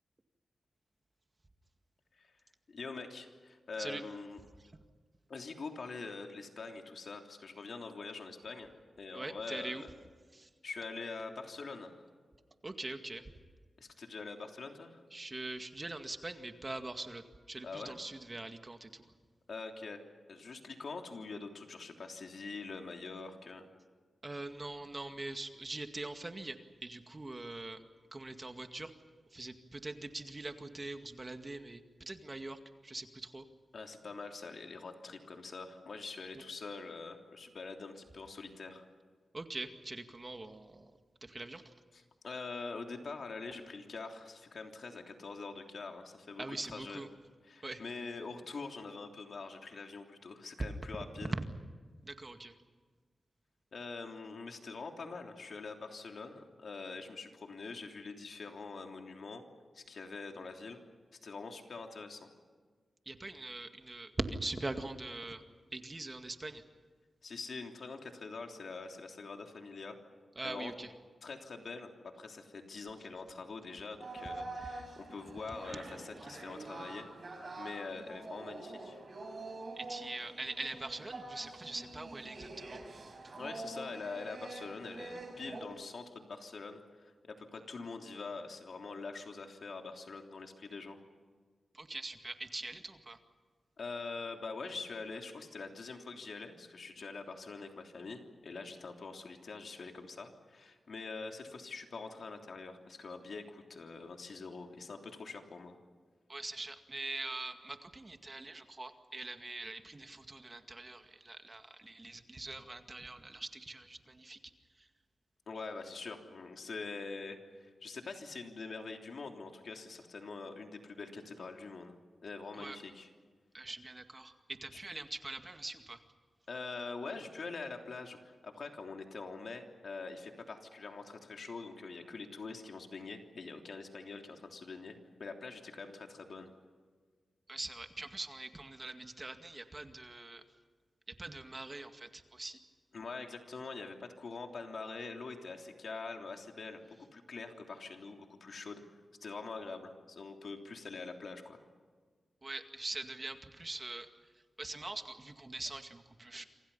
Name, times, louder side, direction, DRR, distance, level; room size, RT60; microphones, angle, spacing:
voice 1, 2.7-4.4 5.3-8.7 9.0-9.9 10.6-11.9 13.8-15.0 17.6-17.9 19.5-20.0 20.3-23.7 33.7-38.8 42.2-47.0 47.5-51.3 53.7-59.4 59.7-60.8 61.2-62.3 67.2-70.0 70.4-70.7 71.2-79.0 83.4-91.0 93.8-105.8 115.5-121.9 122.2-123.1 126.5-136.5 142.9-146.8 147.1-148.8 149.2-151.6, left 4 dB, 70° left, 3 dB, 3.2 m, -44 dB
voice 2, 9.1-9.9 10.3-10.5 12.6-13.2 15.1-19.1 24.2-27.8 28.1-28.9 29.3-33.4 36.3-36.4 39.3-41.7 46.4-47.1 47.6-47.8 51.3-51.5 52.0-52.6 63.1-65.4 65.7-66.6 70.4-70.9 79.8-82.8 91.7-93.2 106.3-114.4 114.8-114.9 122.5-122.8 123.5-126.0 137.5-140.4 141.1-142.6 152.4-154.1 154.3-156.4, right 2 dB, 30° right, 6 dB, 2.1 m, -43 dB
sound 1, 74.0-85.6, right 2 dB, 55° right, 5.9 m, -46 dB
28.0 x 26.5 x 5.6 m, 1.5 s
wide cardioid pair, 80°, 0 cm